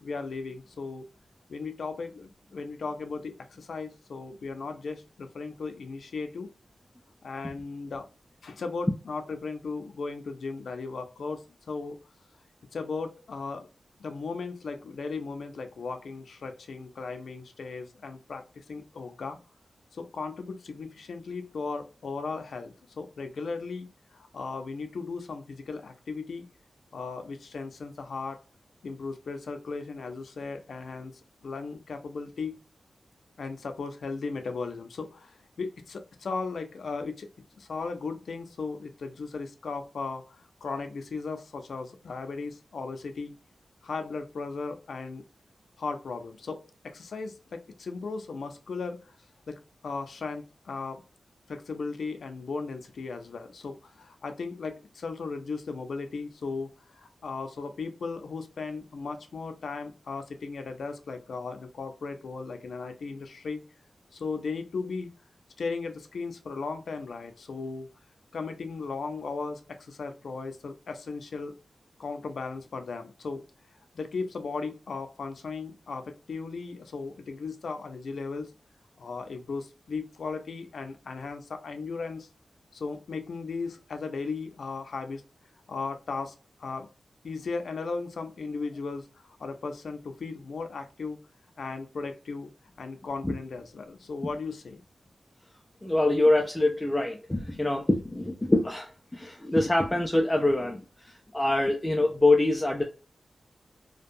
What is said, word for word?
we are living. So when we topic when we talk about the exercise, so we are not just referring to initiative, and uh, it's about not referring to going to gym daily workouts. So it's about uh, the moments, like daily moments like walking, stretching, climbing stairs, and practicing yoga, so contribute significantly to our overall health. So regularly uh, we need to do some physical activity uh, which strengthens the heart, improves blood circulation, as you said, enhance lung capability, and supports healthy metabolism. So we, it's it's all like uh, it's, it's all a good thing. So it reduces the risk of uh, chronic diseases such as diabetes, obesity, high blood pressure, and heart problems. So exercise, like it improves muscular, like uh, strength, uh, flexibility, and bone density as well. So I think like it's also reduce the mobility. So uh, so the people who spend much more time uh, sitting at a desk, like uh, in a corporate world, like in an I T industry, so they need to be staring at the screens for a long time, right? So committing long hours exercise provides the essential counterbalance for them. So that keeps the body uh, functioning effectively. So it increases the energy levels, uh, improves sleep quality, and enhance the endurance. So making these as a daily uh, habit uh, task uh, easier, and allowing some individuals or a person to feel more active and productive and confident as well. So what do you say? Well, you're absolutely right. You know, this happens with everyone. Our, you know, bodies are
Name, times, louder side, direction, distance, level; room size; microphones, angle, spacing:
voice 1, 0.0-1.1 1.5-6.5 7.2-8.1 8.4-11.4 11.7-12.0 12.7-13.7 14.0-19.4 19.9-26.5 26.9-28.4 28.8-32.6 33.4-37.3 37.6-43.3 43.8-45.2 45.8-49.1 49.5-51.0 51.5-56.7 57.0-63.6 64.1-65.1 65.6-67.9 68.3-71.5 72.0-73.4 73.9-78.5 79.0-82.3 82.7-85.2 85.7-86.3 86.6-86.9 87.2-91.2 91.6-92.5 92.8-94.8, left 4 dB, 80° left, 0.5 m, -36 dB
voice 2, 95.8-100.8 101.3-102.8, left 2 dB, 15° left, 0.4 m, -24 dB
2.6 x 2.2 x 2.6 m
wide cardioid pair, 80°, 0 cm